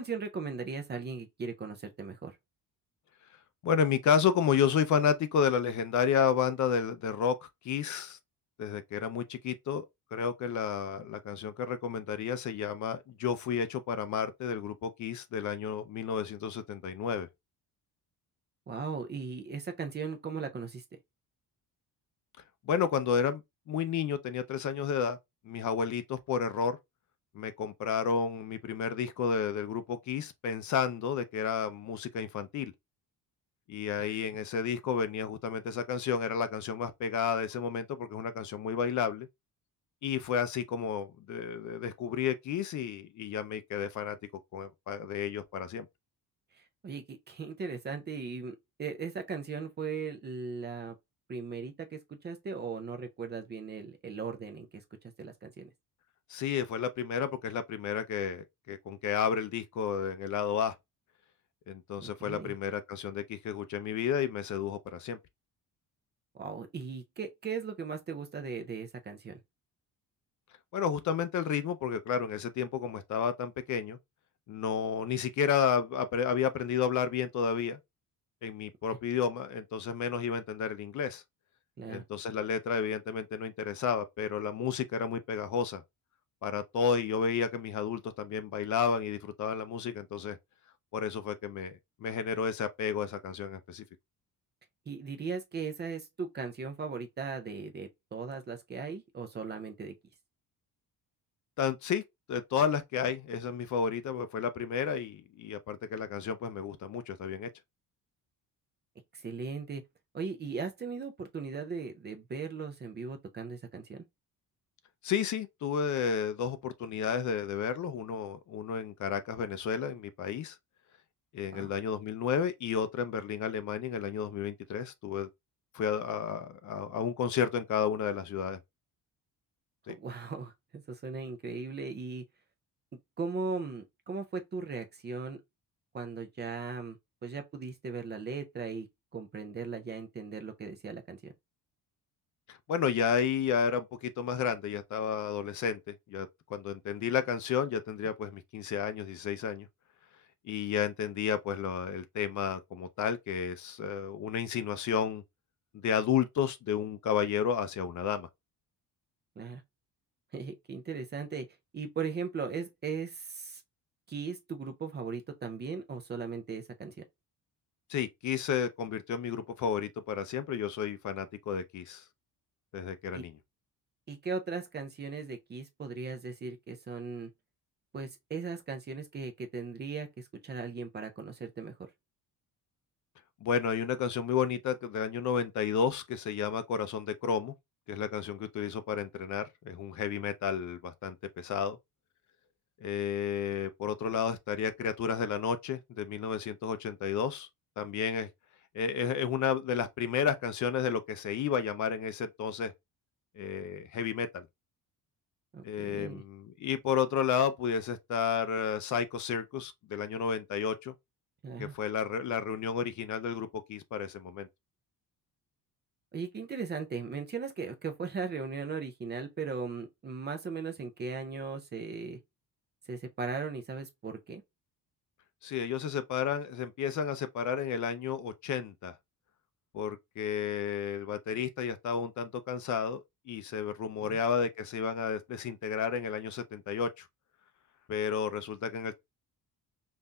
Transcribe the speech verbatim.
canción recomendarías a alguien que quiere conocerte mejor? Bueno, en mi caso, como yo soy fanático de la legendaria banda de, de rock Kiss, desde que era muy chiquito, creo que la, la canción que recomendaría se llama Yo fui hecho para Marte del grupo Kiss del año mil novecientos setenta y nueve. Wow, ¿y esa canción cómo la conociste? Bueno, cuando era muy niño, tenía tres años de edad, mis abuelitos por error me compraron mi primer disco de- del grupo Kiss pensando de que era música infantil. Y ahí en ese disco venía justamente esa canción, era la canción más pegada de ese momento porque es una canción muy bailable. Y fue así como de- de- descubrí a Kiss y, y ya me quedé fanático con- pa- de ellos para siempre. Oye, qué qué interesante, y, mm, ¿e esa canción fue la primerita que escuchaste o no recuerdas bien el el orden en que escuchaste las canciones? Sí, fue la primera porque es la primera que, que con que abre el disco en el lado A. Entonces fue la Okey, primera canción de Kiss que escuché en mi vida y me sedujo para siempre. guau, ¿y qué qué es lo que más te gusta de de esa canción? Bueno, justamente el ritmo, porque claro, en ese tiempo como estaba tan pequeño, no, ni siquiera apre- había aprendido a hablar bien todavía en mi Okey, propio idioma, entonces menos iba a entender el inglés. claro. Entonces la letra evidentemente no interesaba, pero la música era muy pegajosa para todo y yo veía que mis adultos también bailaban y disfrutaban la música, entonces por eso fue que me, me generó ese apego a esa canción en específico. ¿Y dirías que esa es tu canción favorita de de todas las que hay o solamente de Kiss? Tan sí, de todas las que hay, esa es mi favorita, porque fue la primera y y aparte que la canción, pues, me gusta mucho, está bien hecha. Excelente. Oye, ¿y has tenido oportunidad de de verlos en vivo tocando esa canción? Sí, sí, tuve dos oportunidades de de verlos, uno uno en Caracas, Venezuela, en mi país, en el año dos mil nueve, y otra en Berlín, Alemania, en el año dos mil veintitrés. Tuve fui a a a a un concierto en cada una de las ciudades, sí. Wow, eso suena increíble. ¿Y cómo, mm, cómo fue tu reacción cuando ya, mm, pues, ya pudiste ver la letra y comprenderla, ya entender lo que decía la canción? Bueno, ya ahí ya era un poquito más grande, ya estaba adolescente, ya cuando entendí la canción ya tendría, pues, mis quince años, dieciséis años. Y ya entendía pues lo- el tema como tal, que es eh, una insinuación de adultos de un caballero hacia una dama. Claro. Oye, qué interesante. Y, por ejemplo, ¿es es Kiss tu grupo favorito también o solamente esa canción? Sí, Kiss se convirtió en mi grupo favorito para siempre. Yo soy fanático de Kiss desde que era ¿Y niño. y qué otras canciones de Kiss podrías decir que son, pues, esas canciones que que tendría que escuchar alguien para conocerte mejor? Bueno, hay una canción muy bonita que- del año noventa y dos que se llama Corazón de Cromo, que es la canción que utilizo para entrenar. Es un heavy metal bastante pesado. Eh, por otro lado estaría Criaturas de la Noche de mil novecientos ochenta y dos. También es, e- es- es una de las primeras canciones de lo que se iba a llamar en ese entonces eh, heavy metal. Okey. Em, y por otro lado pudiese estar eh, Psycho Circus del año noventa y ocho, que Claro. fue la, re- la reunión original del grupo Kiss para ese momento. Oye, qué interesante. Mencionas que que fue la reunión original, pero, mm, ¿más o menos en qué año se se separaron y sabes por qué? Sí, ellos se separan, se empiezan a separar en el año ochenta porque el baterista ya estaba un tanto cansado y se Okey. rumoreaba de que se iban a des- desintegrar en el año setenta y ocho, pero resulta que en el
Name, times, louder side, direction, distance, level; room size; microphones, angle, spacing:
voice 1, 0.0-2.4 18.7-20.8 46.6-50.9 51.3-54.8 55.2-55.7 62.0-62.5 66.4-69.4 81.8-82.0 94.9-99.9 109.1-109.8 110.1-114.0 121.5-121.7 130.0-132.2 133.2-135.4 135.9-137.0 137.2-138.9 139.1-141.3 159.4-159.6 160.3-161.5 161.7-163.6 164.1-166.9 173.1-173.2 174.1-177.3 177.9-181.7 205.5-206.2 211.4-211.7 216.1-222.2 222.9-224.4 234.1-234.2, right 5 dB, 25° right, 0.4 m, -38 dB
voice 2, 3.6-7.4 7.6-8.2 8.6-9.8 10.1-17.3 22.7-23.4 23.7-25.2 25.5-26.8 27.3-32.7 33.7-39.3 40.0-44.2 44.5-45.9 56.3-60.7 61.7-65.2 70.7-74.0 74.5-77.8 78.4-81.2 81.9-85.8 86.4-90.4 90.9-93.8 101.6-102.0 102.3-107.5 115.0-120.6 121.3-125.3 125.7-128.6 129.9-130.0 142.5-149.7 150.4-155.2 155.8-158.3 167.9-172.0 172.7-173.3 183.4-187.5 187.9-191.8 192.8-197.5 197.8-198.3 198.7-202.7 203.4-204.5 205.6-210.9 211.6-214.5 225.4-229.0 229.7-237.1 237.9-238.9, left 7 dB, 50° left, 0.5 m, -31 dB
5.4 x 2.6 x 2.2 m
cardioid pair, 170°, 39 cm